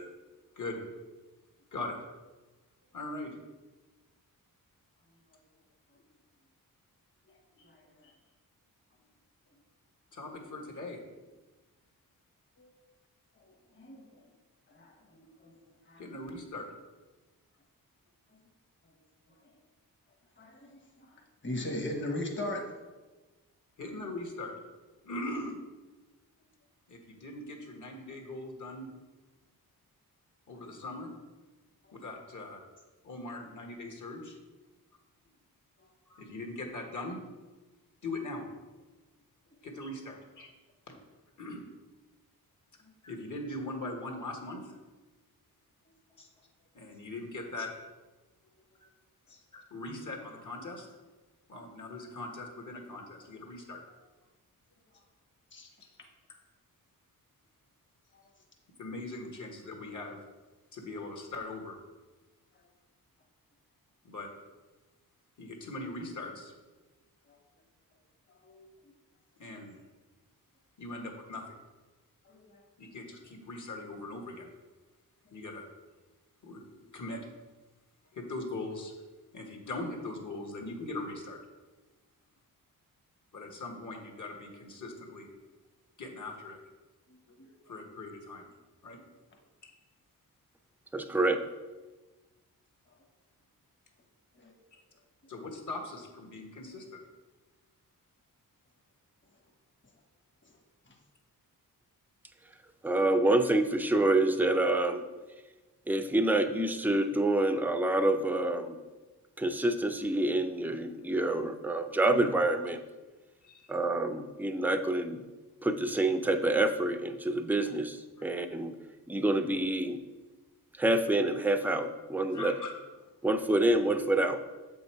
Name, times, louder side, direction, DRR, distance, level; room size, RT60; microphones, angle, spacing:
voice 1, 2.9-3.3 7.6-7.7 10.1-11.0 16.0-16.7 23.8-24.5 25.0-25.6 26.9-28.9 30.5-31.1 32.0-32.6 33.0-34.4 36.1-37.2 38.0-38.5 39.6-40.5 41.4-41.6 43.0-44.7 46.2-46.3 46.7-47.7 48.8-48.9 49.3-50.9 51.5-53.8 55.8-55.9 58.8-60.2 60.7-61.8 64.0-64.3 65.4-66.5 69.4-69.8 70.8-71.6 72.8-74.5 75.3-75.6 76.4-76.6 76.9-77.2 78.1-78.9 79.3-81.4 83.3-85.3 86.0-86.6 87.7-88.5 88.8-89.0 89.6-89.7 95.3-97.0 113.4-113.7 118.2-118.3 122.3-122.7, left 2 dB, 55° left, 1 dB, 1.6 m, -40 dB
voice 2, 14.7-15.5 15.9-16.2 20.4-20.8 21.4-22.7 49.9-50.0 55.5-55.7 68.4-68.7 72.3-72.4 87.4-87.5 94.4-94.5, left 1 dB, 30° left, 2 dB, 1.3 m, -38 dB
voice 3, 90.9-91.4 102.8-105.0 105.9-108.8 109.4-112.8 113.7-115.2 115.6-118.7 119.1-120.0 120.8-122.5 123.2-124.4, right 2 dB, 5° right, 8 dB, 0.5 m, -27 dB
7.3 x 5.4 x 4.5 m, 1.2 s
cardioid pair, 90°, 36 cm